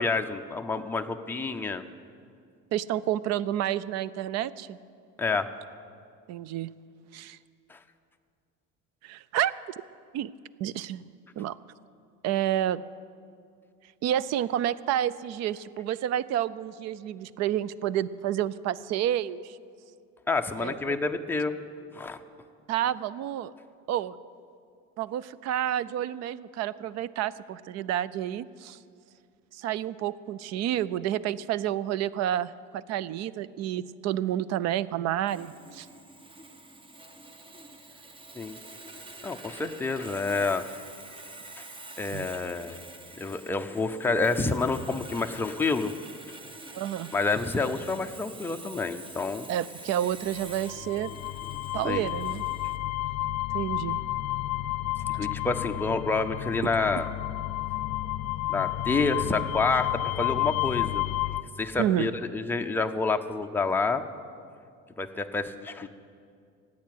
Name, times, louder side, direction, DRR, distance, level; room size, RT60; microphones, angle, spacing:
voice 1, 0.0-1.8 5.2-5.5 7.7-7.8 20.3-21.6 21.9-22.2 38.3-38.6 39.2-40.6 42.0-42.8 43.2-45.9 47.1-49.5 51.8-52.1 55.2-57.1 58.5-61.0 61.6-64.0 65.0-65.9, left 3 dB, 5° left, 5 dB, 0.6 m, -28 dB
voice 2, 2.7-4.8 6.3-6.7 7.1-7.4 9.0-9.5 10.1-10.3 10.6-11.1 11.4-11.6 12.2-12.8 14.0-19.6 20.6-21.0 22.7-23.5 23.9-24.2 25.0-28.8 29.5-35.9 42.1-42.3 46.7-47.1 49.5-51.1 51.7-52.4 53.2-54.0 56.6-56.7 61.8-62.1, right 11 dB, 55° right, 18 dB, 0.5 m, -29 dB
Sawing, 35.3-52.8, right 2 dB, 15° right, 0.9 m, -46 dB
sound 1, 50.4-61.4, left 16 dB, 55° left, 0.6 m, -31 dB
15.5 x 8.5 x 9.2 m, 2.3 s
cardioid pair, 145°, 32 cm